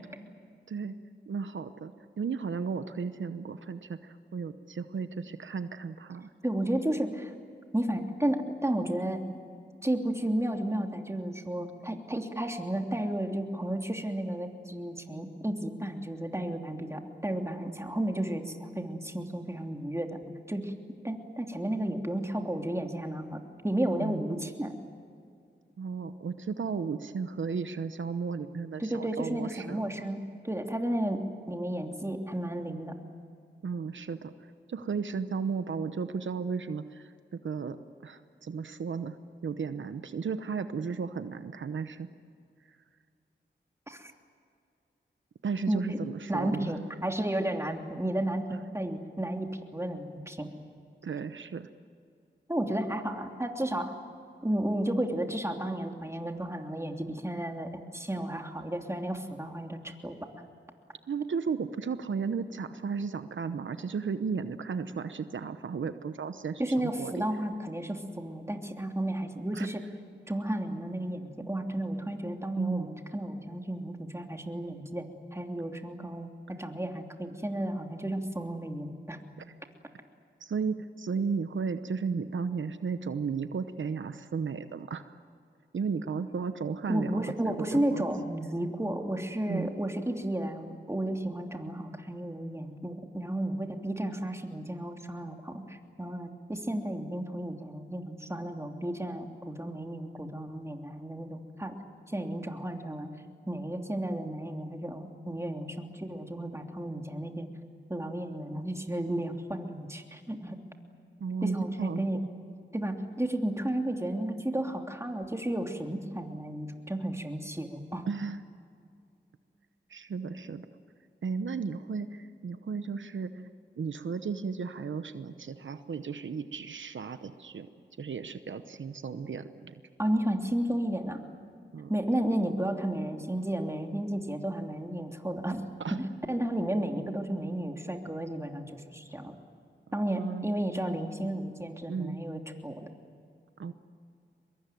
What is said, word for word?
对，那好的，因为你好像跟我推荐过，反正我有机会就去看看它。对，我觉得就是你反但但我觉得这部剧妙就妙在就是说，它它一开始那个代入，就朋友去世的那个剧前一集半，就是说代入感比较代入感很强，后面就是非常轻松、非常愉悦的。就但但前面那个也不用跳过，我觉得演技还蛮好的。里面有那个吴倩。哦，我知道吴倩和《一生消磨》里面的对对对，就是那个小陌生，对的，她在那个里面演技还蛮灵的。嗯，是的，就《何以笙箫默》吧，我就不知道为什么那个怎么说呢，有点难评。就是它也不是说很难看，但是但是就是怎么说难评，还是有点难评。你的难评在于难以评论的评。对，是。但我觉得还好啊，他至少你你就会觉得至少当年团燕跟钟汉良的演技比现在的现偶还好一点，虽然那个服装话有点丑吧。因为就是我不知道陶冶那个假发是想干嘛，而且就是一眼就看得出来是假发，我也不知道现实就是那个服装话肯定是疯了，但其他方面还行，尤其是钟汉良的那个演技，哇，真的，我突然觉得当年我们看到偶像剧女主居然还是有演技的，还有身高，还长得也还可以，现在的好像就像疯了一样。所以，所以你会就是你当年是那种迷过田雅四美的吗？因为你刚刚说到钟汉良，我不是我不是那种迷过，我是我是一直以来。我就喜欢长得好看又有演技的，然后你会在 B 站刷视频，经常会刷到他们，然后呢，就现在已经从以前经常刷那种 B 站古装美女、古装美男的那种看，现在已经转换成了哪一个现在的男演员还是女演员上剧了，就会把他们以前那些老演员的那些脸换上去，就像我之前跟你，对吧？就是你突然会觉得那个剧都好看了，就是有神采的那一种，真很神奇的啊！是的，是的。哎，那你会你会就是你除了这些剧，还有什么其他会就是一直刷的剧吗？就是也是比较轻松点的那种。哦，你喜欢轻松一点的？美那那你不要看《美人心计》，《美人心计》节奏还蛮紧凑的，但它里面每一个都是美女帅哥，基本上就是是这样的。当年因为你知道林心如监制很难有丑的。嗯。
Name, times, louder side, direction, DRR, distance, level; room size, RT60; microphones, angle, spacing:
voice 1, 1.3-6.3 24.0-24.3 25.8-29.9 33.6-37.8 38.0-39.1 39.4-42.1 45.4-46.7 48.5-48.6 51.0-51.7 61.1-67.1 69.5-69.7 72.6-72.9 80.4-85.1 85.7-88.0 89.5-89.7 111.2-112.0 118.0-118.4 119.9-120.7 121.2-123.5 123.8-127.7 128.0-129.7 131.7-131.9 135.8-136.0 140.1-140.5 141.9-142.2 143.6-143.7, right 5 dB, 85° right, 11 dB, 0.9 m, -34 dB
voice 2, 6.4-7.3 7.7-9.2 9.8-20.2 20.5-20.7 21.0-24.7 28.8-32.9 43.9-44.1 45.7-46.0 46.3-50.5 52.5-54.0 54.4-60.1 66.6-69.9 70.3-76.3 76.6-79.2 86.9-101.8 102.1-103.1 103.5-107.5 107.9-110.6 111.4-112.2 112.7-118.1 130.0-131.2 131.9-139.3 139.9-142.8, right 1 dB, 15° right, 3 dB, 3.0 m, -33 dB
23.0 x 22.5 x 9.3 m, 2.3 s
cardioid pair, 50°, 19 cm